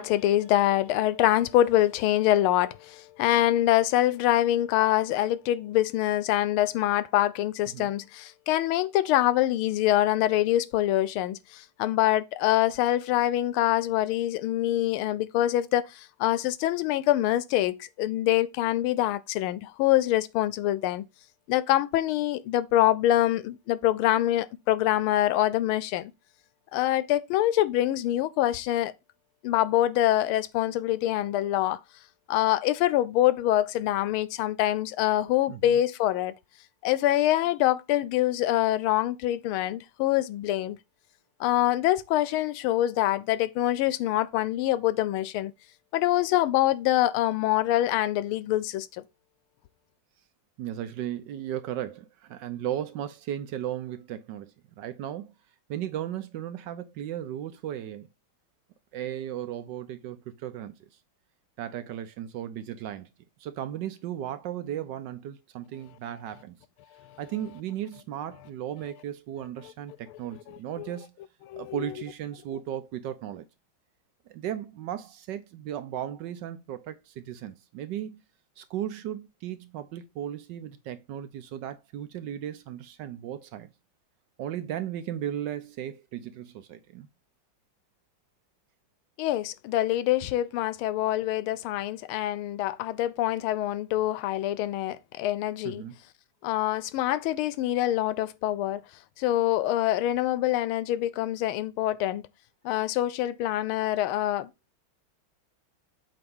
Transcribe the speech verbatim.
cities that uh, transport will change a lot, and uh, self-driving cars, electric business, and uh, smart parking systems can make the travel easier and the reduce pollutions. Um, but uh, self-driving cars worries me uh, because if the uh, systems make a mistakes, there can be the accident. Who is responsible then? The company, the problem, the programmer programmer, or the machine? Uh, technology brings new question about the responsibility and the law. Uh, if a robot works damage, sometimes uh, who Mhm. pays for it? If A I doctor gives uh, wrong treatment, who is blamed? Uh, this question shows that the technology is not only about the machine, but also about the uh, moral and the legal system. Yes, actually, you're correct. And laws must change along with technology. Right now, many governments do not have a clear rules for A I, A I or robotic or cryptocurrencies, data collections or digital identity. So companies do whatever they want until something bad happens. I think we need smart lawmakers who understand technology, not just uh, politicians who talk without knowledge. They must set b- boundaries and protect citizens. Maybe schools should teach public policy with technology so that future leaders understand both sides. Only then we can build a safe digital society. You know? Yes, the leadership must evolve with the science and uh, other points I want to highlight in e- energy. Mhm. Uh, smart cities need a lot of power, so uh, renewable energy becomes uh, important. Uh, social planner uh,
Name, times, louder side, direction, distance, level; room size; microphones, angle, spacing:
voice 1, 0.0-21.0 21.5-26.1 26.7-28.9 29.4-31.8 32.3-36.3 36.8-40.8 41.4-45.5 45.9-48.9 71.5-71.9 89.2-95.8 96.4-98.8 99.2-102.2 102.6-104.5, left 14 dB, 85° left, 1.4 m, -25 dB
voice 2, 35.5-35.8 50.6-55.3 55.7-58.1 58.9-60.8 61.6-63.1 63.4-66.6 67.2-71.1 71.6-73.4 74.3-78.2 78.6-83.7 84.4-87.1 95.6-96.0, right 11 dB, 70° right, 1.1 m, -36 dB
7.8 x 2.9 x 5.4 m
omnidirectional pair, 2.3 m